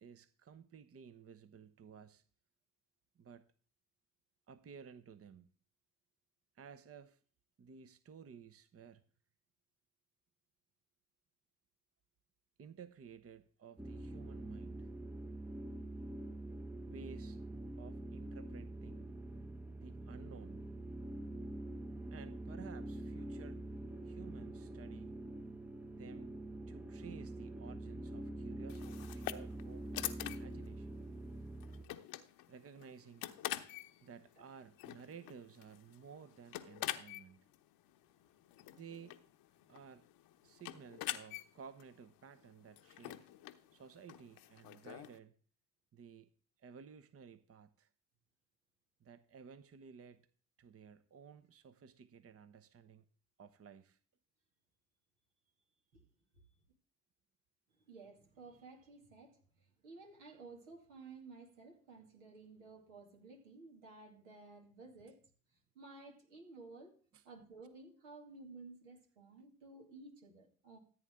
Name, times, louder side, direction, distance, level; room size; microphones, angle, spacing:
voice 1, 0.0-2.2 3.2-3.5 4.5-5.5 6.5-7.2 7.6-9.0 12.6-14.9 16.8-17.4 17.8-19.1 19.8-20.7 22.1-23.6 24.0-25.2 26.0-26.4 26.7-31.0 32.5-33.3 34.0-37.4 38.7-39.2 39.7-40.1 40.4-43.3 43.7-45.4 45.9-46.3 46.6-47.9 49.0-50.3 50.6-53.1 53.4-54.0 67.1-67.2, right 6 dB, 40° right, 0.9 m, -55 dB
sound 1, 13.8-31.9, right 1 dB, 5° right, 0.6 m, -45 dB
sound 2, 28.7-45.2, left 14 dB, 70° left, 0.9 m, -47 dB
voice 2, 57.9-59.4 59.8-65.2 65.5-67.0 67.2-70.8, right 3 dB, 85° right, 2.4 m, -55 dB
14.5 x 8.4 x 3.7 m
hypercardioid pair, 50°, 36 cm